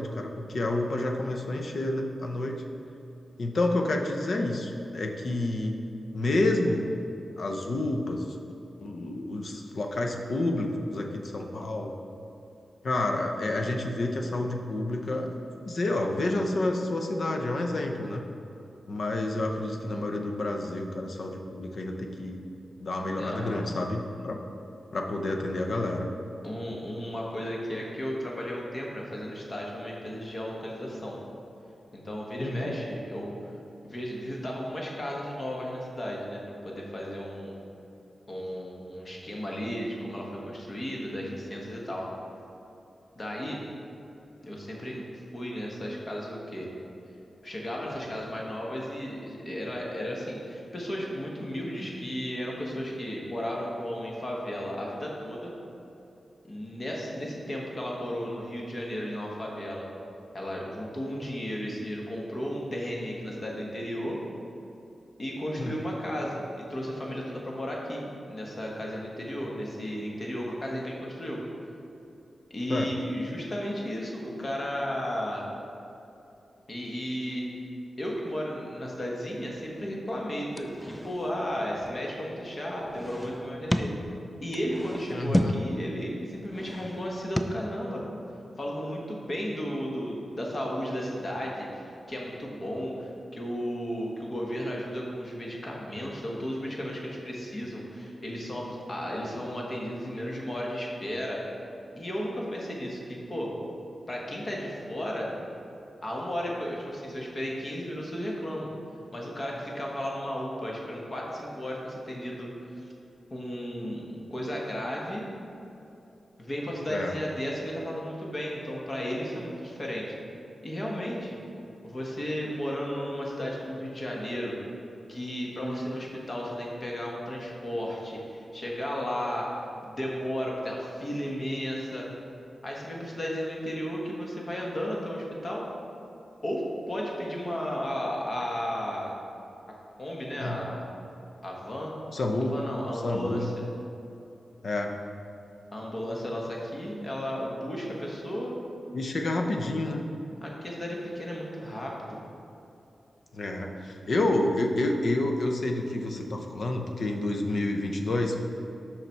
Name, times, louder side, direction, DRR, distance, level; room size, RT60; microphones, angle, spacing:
voice 1, 0.0-2.6 3.4-5.8 6.1-6.9 7.4-8.3 8.8-11.9 12.8-15.3 15.6-18.2 18.9-22.4 22.8-24.4 24.9-26.1 32.4-32.7 65.6-65.7 72.7-72.9 85.1-85.5 116.9-117.1 140.4-140.6 142.1-142.6 143.0-143.5 144.6-144.9 148.9-150.0 153.3-158.3, left 2 dB, 55° left, 3 dB, 0.7 m, -29 dB
voice 2, 23.2-23.7 26.4-31.2 31.9-33.5 33.8-37.6 38.3-42.1 43.2-43.6 44.4-46.7 47.4-55.5 56.4-59.9 60.3-64.2 65.2-68.0 68.3-71.4 72.5-75.5 76.7-77.4 78.0-83.9 84.4-88.0 88.6-101.4 101.9-103.5 104.1-105.3 106.0-108.7 109.1-112.8 113.3-115.2 116.4-120.1 120.6-121.4 121.8-124.6 125.1-129.5 129.8-132.1 132.6-135.7 136.4-139.2 140.0-140.9 141.4-141.9 142.5-143.6 145.7-148.5 150.4-152.2, equal, 35° left, -2 dB, 1.2 m, -34 dB
sound 1, 79.5-79.7 80.5-82.0 82.7-84.1 84.5-85.8 86.3-87.4, equal, 5° left, 0.3 m, -32 dB
6.6 x 5.8 x 4.5 m, 2.8 s
wide cardioid pair, 140°, 0 cm